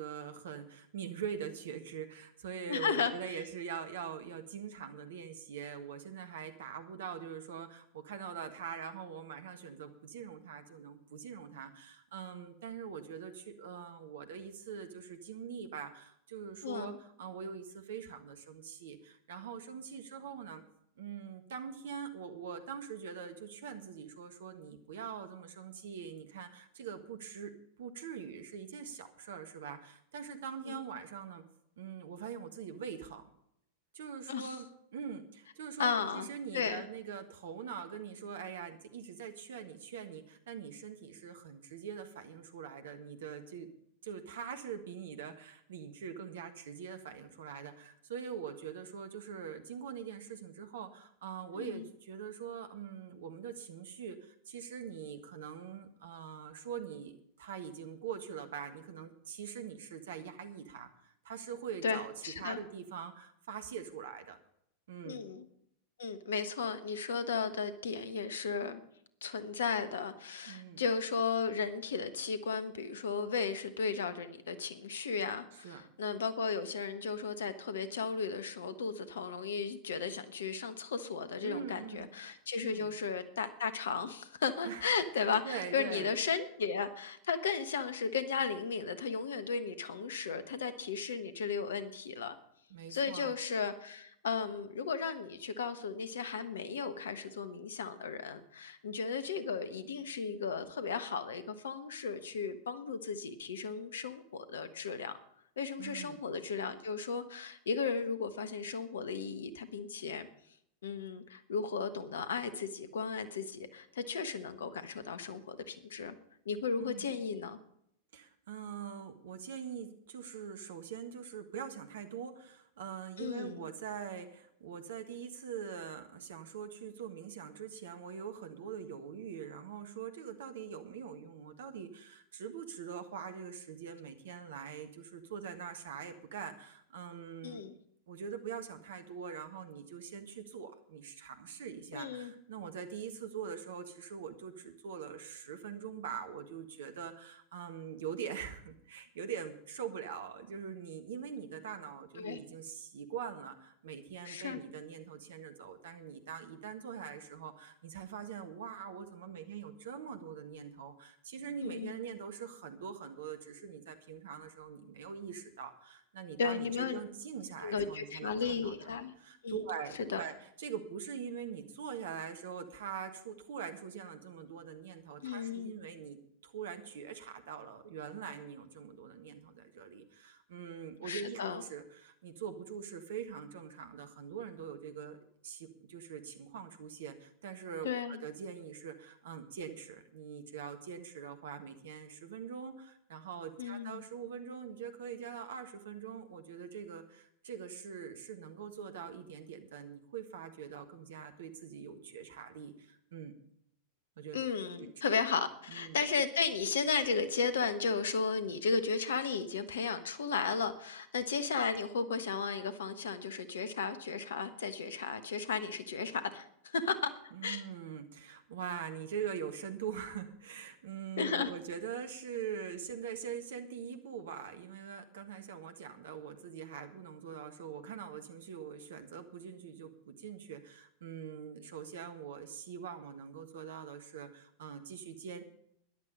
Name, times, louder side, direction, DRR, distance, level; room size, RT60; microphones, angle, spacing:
voice 1, 0.0-20.6 21.0-27.5 27.8-31.4 31.8-33.3 33.9-34.7 34.9-43.7 44.0-64.4 64.9-65.2 70.5-70.8 75.6-75.9 81.4-82.9 84.6-84.8 85.4-86.1 92.7-93.3 105.8-106.2 116.8-117.1 118.1-137.7 138.1-168.7 169.2-176.2 176.4-203.3 204.2-204.4 204.8-204.9 205.7-206.0 217.3-235.4, right 7 dB, 60° right, 8 dB, 1.5 m, -43 dB
voice 2, 2.7-3.4 16.6-17.0 30.7-30.8 34.3-34.6 35.8-36.3 36.5-36.8 51.5-51.9 61.8-62.6 65.0-65.4 66.0-68.8 69.2-92.3 92.9-105.2 105.6-110.3 110.8-116.1 116.4-117.6 123.2-123.7 137.4-137.7 141.9-142.3 152.2-152.4 154.3-154.6 161.6-161.9 166.4-167.0 167.6-169.1 169.4-169.6 169.9-170.2 175.2-175.7 181.0-181.6 187.8-188.2 193.6-194.0 204.3-217.1 217.4-217.6 221.2-221.5, left 5 dB, 65° left, 13 dB, 1.2 m, -35 dB
13.5 x 11.0 x 5.5 m, 0.72 s
figure-of-eight pair, 90°, 0 cm